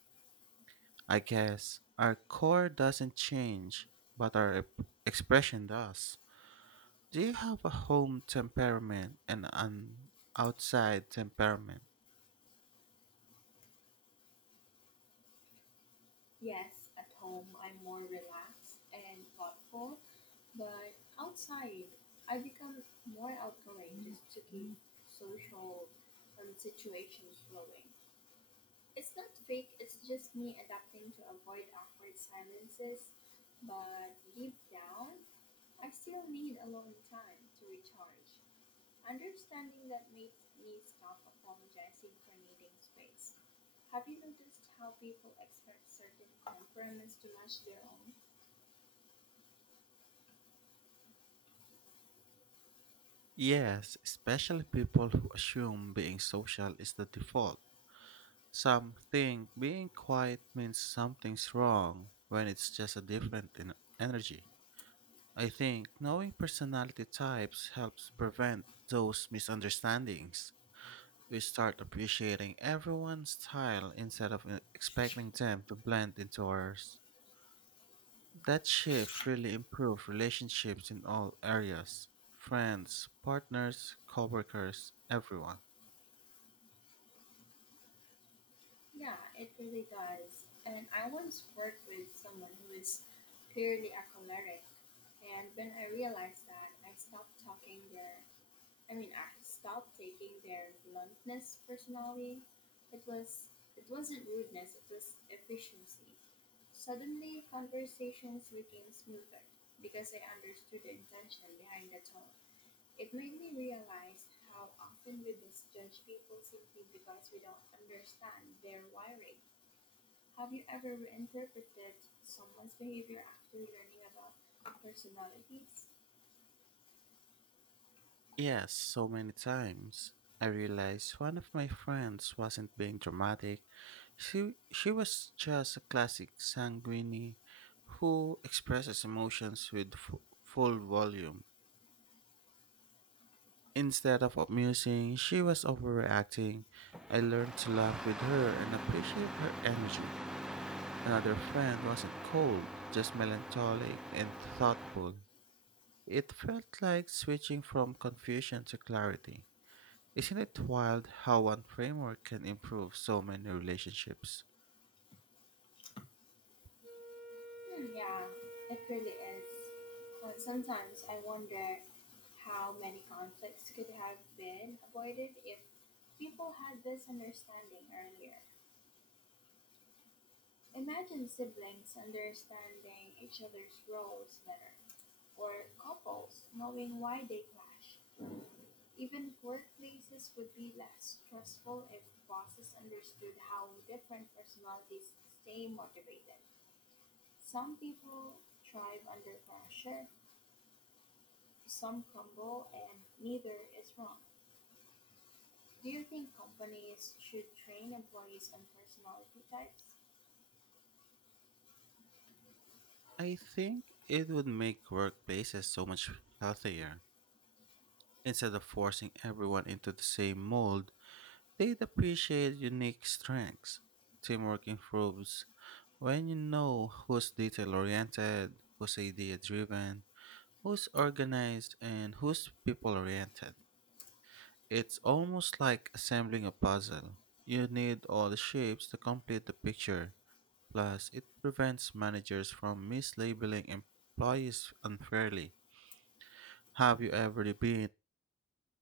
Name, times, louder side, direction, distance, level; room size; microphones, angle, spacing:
voice 1, 1.1-3.8 4.2-4.7 5.1-6.8 7.1-10.1 10.3-11.8 53.4-57.6 57.9-58.2 58.5-63.7 64.0-64.4 65.4-68.6 68.9-70.5 70.8-71.1 71.3-77.0 78.3-82.1 82.4-85.6 128.4-130.1 130.4-140.2 140.5-141.4 143.8-150.1 151.1-155.2 156.1-159.4 159.7-164.4 213.2-213.8 214.1-217.0 218.2-223.8 224.2-228.5 228.8-233.5 234.3-237.2 237.5-240.1 240.7-243.8 244.2-245.5 245.8-245.9 246.2-247.9, right 6 dB, 80° right, 0.4 m, -36 dB
voice 2, 17.2-18.5 18.9-20.0 20.5-21.9 22.3-24.2 24.5-24.8 25.2-25.9 26.4-26.5 26.8-27.7 29.2-29.6 30.0-33.0 33.6-34.1 34.4-35.2 35.8-37.3 37.6-37.8 39.0-40.3 40.6-41.1 41.8-41.9 43.9-44.3 44.8-45.1 46.8-47.9 74.9-75.2 78.9-79.3 88.9-90.3 90.7-93.0 93.5-94.6 95.2-96.7 97.1-98.2 98.9-99.3 99.6-101.4 101.7-102.4 103.1-103.2 103.9-104.7 104.9-105.0 105.5-105.7 106.9-109.2 109.8-110.5 110.8-111.2 111.5-111.9 113.0-114.1 114.5-115.4 115.7-116.4 117.1-117.6 117.9-119.3 120.4-121.5 121.8-121.9 122.3-123.2 123.5-123.8 124.2-124.3 124.8-125.6 167.7-168.3 168.9-169.4 170.2-171.8 172.4-175.6 176.2-178.3 180.7-183.1 183.4-184.6 185.4-186.3 186.5-187.4 188.2-188.5 189.0-192.0 192.3-192.4 192.8-194.2 194.6-195.0 195.5-196.2 197.5-198.3 198.7-200.1 201.7-202.9 203.2-204.1 205.8-206.3 206.6-207.4 207.7-208.4 209.1-209.2 209.5-209.7, left 2 dB, 30° left, 1.8 m, -47 dB
Engine starting, 146.9-155.0, equal, 5° right, 0.7 m, -44 dB
Wind instrument woodwind instrument, 166.8-171.2, right 1 dB, 45° right, 2.0 m, -51 dB
8.4 x 5.7 x 7.5 m
head